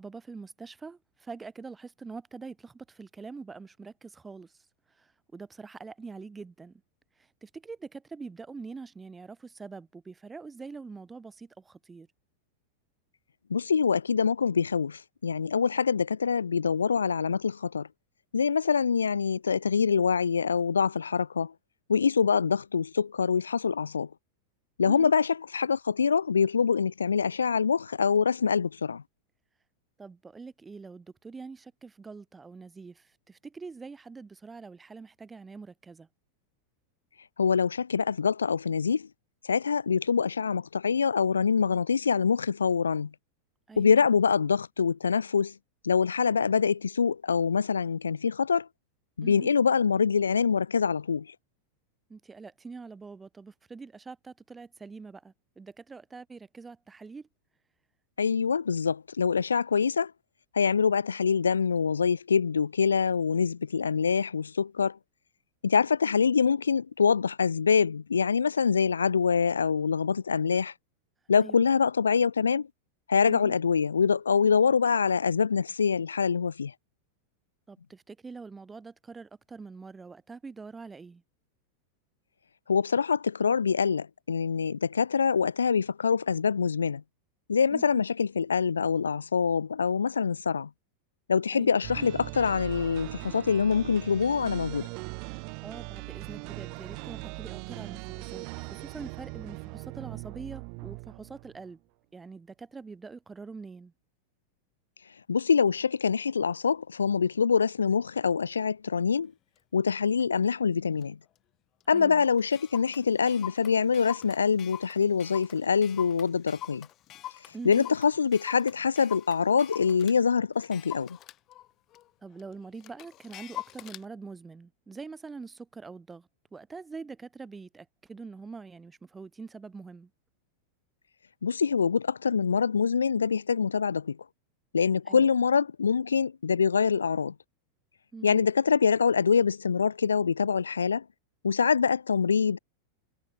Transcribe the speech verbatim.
بابا في المستشفى فجأة كده لاحظت إن هو ابتدى يتلخبط في الكلام وبقى مش مركّز خالص، وده بصراحة قلقني عليه جدًا. تفتكري الدكاترة بيبدأوا منين عشان يعني يعرفوا السبب، وبيفرّقوا إزاي لو الموضوع بسيط أو خطير؟ بُصّي، هو أكيد ده موقف بيخوّف، يعني أول حاجة الدكاترة بيدوّروا على علامات الخطر، زي مثلًا يعني ت تغيير الوعي أو ضعف الحركة، ويقيسوا بقى الضغط والسُكّر ويفحصوا الأعصاب، لو هُم اهم. بقى شكّوا في حاجة خطيرة بيطلبوا إنِّك تعملي أشعة على المُخ أو رسم قلب بسرعة. طب باقول لِك إيه، لو الدكتور يعني شَك في جلطة أو نزيف، تفتكري إزاي يحدد بسرعة لو الحالة محتاجة عناية مركزة؟ هو لو شَك بقى في جلطة أو في نزيف، ساعتها بيطلبوا أشعة مقطعية أو رنين مغناطيسي على المُخ فورًا، أيوه. وبيراقبوا بقى الضغط والتنفس، لو الحالة بقى بدأت تسوء أو مثلًا كان في خطر، اهم. بينقلوا بقى المريض للعناية المركزة على طول. أنتِ قلقتيني على بابا. طب افرضي الأشعة بتاعته طلعت سليمة بقى، الدكاترة وقتها بيركّزوا على التحاليل؟ أيوه بالضبط، لو الأشعة كويسة هيعملوا بقى تحاليل دم ووظايف كبد وكلى ونسبة الأملاح والسُكّر، أنتِ عارفة التحاليل دي ممكن توضّح أسباب يعني مثلًا زي العدوى أو لخبطة أملاح، لو أيوه. كلّها بقى طبيعية وتمام هيراجعوا اهم. الأدوية ويد أو يدوّروا بقى على أسباب نفسية للحالة اللي هو فيها. طب تفتكري لو الموضوع ده اتكرر أكتر من مرّة، وقتها بيدوّروا على إيه؟ هو بصراحة التكرار بيقلّق، لإن الدكاترة وقتها بيفكّروا في أسباب مزمنة، زي مثلًا اهم. مشاكل في القلب أو الأعصاب أو مثلًا الصرع. لو تحبّي أيوه. أشرح لِك أكتر عن الفحوصات اللي هم ممكن يطلبوها أنا موجودة. آه، بعد إذنِك بجد يا ريت توضحي لي أكتر عن الفحوصات، خصوصًا الفرق بين الفحوصات العصبية وفحوصات القلب، يعني الدكاترة بيبدأوا يقرروا منين؟ بُصّي، لو الشَك كان ناحية الأعصاب، فهُم بيطلبوا رسم مُخ أو أشعة رنين وتحاليل الأملاح والفيتامينات. أمّا بقى أيوه. لو الشَك كان ناحية القلب، فبيعملوا رسم قلب وتحاليل وظائف القلب والغدة الدرقية، لإن اهم. التخصُّص بيتحدد حسب الأعراض اللي هي ظهرت أصلًا في الأول. طب لو المريض بقى كان عنده أكتر من مرض مزمن، زي مثلًا السكر أو الضغط، وقتها إزاي الدكاترة بيتأكدوا إن هُم يعني مش مفوّتين سبب مهم؟ بُصّي، هو وجود أكتر من مرض مزمن ده بيحتاج متابعة دقيقة، لإن أيوه. كل مرض ممكن ده بيغيّر الأعراض. يعني إمم. الدكاترة بيراجعوا الأدوية باستمرار كده وبيتابعوا الحالة، وساعات بقى التمريض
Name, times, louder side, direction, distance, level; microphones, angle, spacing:
voice 1, 0.0-4.5 5.0-6.8 7.2-12.1 24.9-25.1 30.0-36.1 43.7-44.0 49.2-49.5 52.1-57.3 71.4-71.7 73.3-73.5 77.7-81.2 87.7-88.0 91.5-91.7 95.6-101.8 102.1-103.9 111.9-112.2 117.5-117.9 122.2-130.1 135.1-135.3 138.1-138.5, right 4 dB, 15° right, 3.6 m, -44 dB
voice 2, 13.5-17.9 18.3-21.5 21.9-24.1 24.8-29.0 37.4-39.1 39.4-43.1 43.8-45.5 45.8-48.7 49.2-51.3 58.2-60.1 60.5-65.0 65.6-70.7 71.3-72.7 73.1-76.7 82.7-87.0 87.5-90.7 91.3-94.9 105.3-109.3 109.7-111.2 111.9-116.9 117.6-121.2 131.4-134.2 134.7-137.3 138.2-141.0 141.4-142.6, left 6 dB, 70° left, 0.5 m, -25 dB
sound 1, 91.8-101.7, right 39 dB, 45° right, 5.4 m, -40 dB
Clock, 109.6-109.7 110.2-110.4 111.0-111.1 111.4-111.5 111.8-111.9 112.2-120.2 120.6-124.1, left 14 dB, 35° left, 2.5 m, -44 dB
figure-of-eight pair, 90°, 0 cm